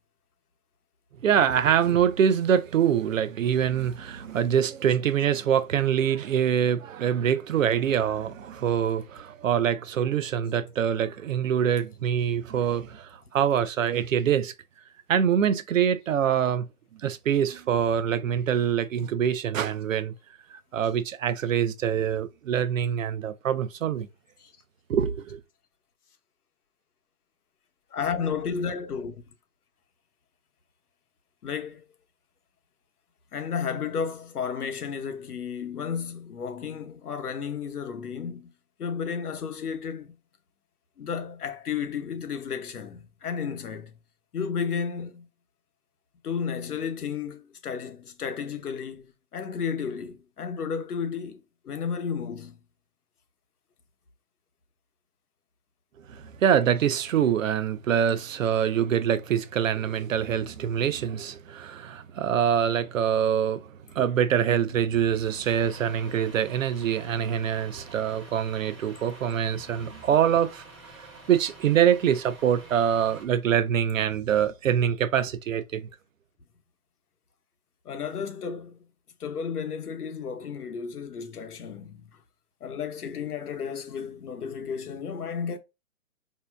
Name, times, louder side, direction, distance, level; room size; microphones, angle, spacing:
voice 1, 1.2-14.5 15.1-16.7 16.9-20.1 20.5-24.1 24.9-25.4 56.1-70.6 70.9-75.9, right 9 dB, 60° right, 0.5 m, -25 dB
voice 2, 27.9-29.2 31.4-31.8 33.3-38.5 38.8-40.1 41.0-44.0 44.3-45.3 46.2-52.6 77.8-78.8 79.2-82.0 82.6-85.6, left 6 dB, 90° left, 0.8 m, -33 dB
Truck, 65.4-73.3, right 2 dB, 20° right, 0.6 m, -48 dB
4.2 x 2.7 x 2.2 m
hypercardioid pair, 155°, 44 cm